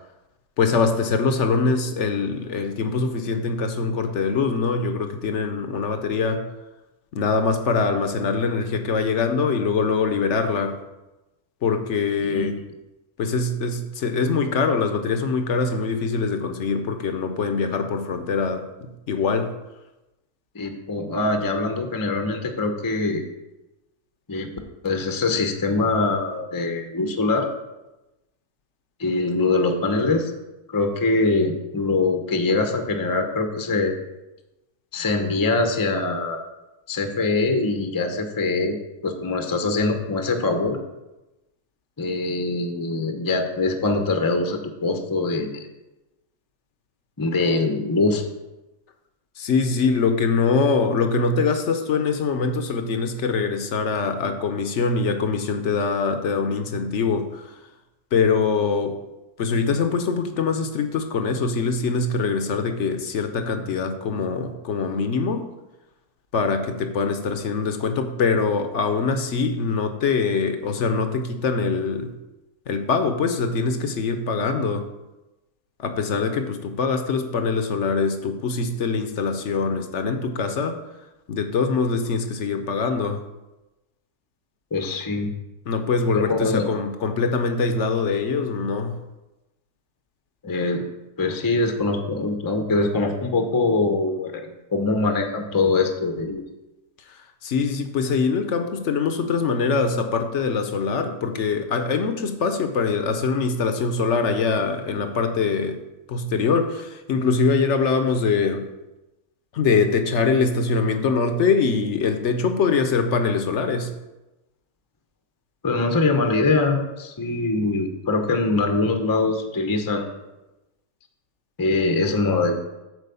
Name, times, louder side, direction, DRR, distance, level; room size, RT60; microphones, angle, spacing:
voice 1, 0.6-6.4 7.1-10.8 11.6-12.6 13.2-19.5 49.4-57.5 58.1-59.0 59.4-65.5 66.3-72.1 72.7-74.9 75.8-80.8 81.3-83.2 85.7-89.0 97.1-105.8 106.1-108.7 109.5-113.9, left 4 dB, 55° left, 7 dB, 1.0 m, -23 dB
voice 2, 12.2-12.6 20.5-23.2 24.3-24.5 24.8-27.5 29.0-30.3 30.7-33.9 34.9-36.4 36.9-38.8 39.0-40.8 42.0-45.7 47.2-48.2 84.7-85.3 86.1-86.7 90.4-90.8 91.2-96.4 115.6-120.2 121.6-122.5, left 3 dB, 20° left, 5 dB, 0.6 m, -23 dB
8.2 x 4.5 x 6.9 m, 1.0 s
omnidirectional pair, 1.6 m